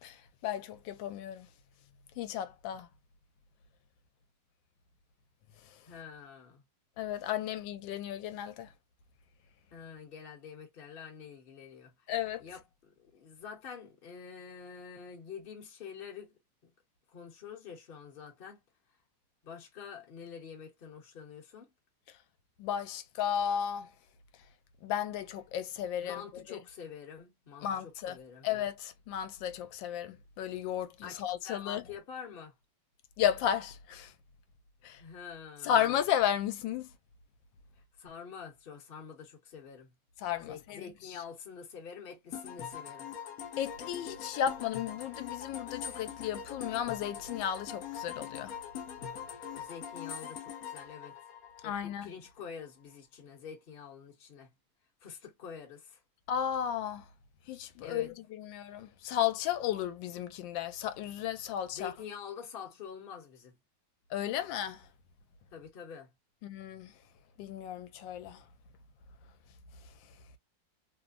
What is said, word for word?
Ben çok yapamıyorum. Hiç hatta. Ha. Evet, annem ilgileniyor genelde. Ha, genelde yemeklerle anne ilgileniyor. Evet. Yap, zaten eee, yediğimiz şeyleri konuşuyoruz ya şu an zaten. Başka neleri yemekten hoşlanıyorsun? Başka... Ben de çok et severim. Mantı Böyle çok severim. Mantı çok mantı. severim. Evet, mantı da çok severim. Böyle yoğurtlu, Erkekler mantı salçalı. yapar mı? Yapar. Ha. Sarma sever misiniz? Sarma, sarma da çok severim. Sarma Zeyt, sevilir. zeytinyağlısını da severim, etlisini de severim. Etli hiç yapmadım. Burada bizim burada çok etli yapılmıyor ama zeytinyağlı çok güzel oluyor. Zeytinyağlı da çok güzel, evet. Bir Aynen. pirinç koyarız biz içine, zeytinyağlının içine. Fıstık koyarız. Aa, hiç öyle de Evet. bilmiyorum. Salça olur bizimkinde. Sa üzerine salça. Zeytinyağlı da salça olmaz bizim. Öyle mi? Tabii tabii. Hmm, bilmiyorum hiç öyle.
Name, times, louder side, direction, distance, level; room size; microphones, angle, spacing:
voice 1, 0.4-1.5 2.2-2.9 7.0-8.7 12.1-12.4 22.6-23.9 24.8-26.2 27.6-28.1 28.4-31.8 33.2-34.1 34.8-35.0 35.6-36.9 40.2-40.8 43.6-48.5 51.6-52.1 56.3-57.0 57.5-61.9 64.1-64.8 66.4-66.9 67.4-68.4, left 10 dB, 85° left, 1.3 m, -33 dB
voice 2, 5.8-6.6 9.7-16.3 16.6-16.7 17.1-18.6 19.4-21.7 26.0-28.5 31.0-32.5 35.0-35.7 38.0-39.9 40.5-43.1 49.5-51.2 51.6-54.5 55.0-56.0 57.8-58.1 61.7-63.5 65.5-66.1, left 7 dB, 40° left, 1.0 m, -47 dB
sound 1, 42.3-52.0, left 8 dB, 65° left, 1.0 m, -43 dB
3.3 x 2.0 x 2.4 m
omnidirectional pair, 2.0 m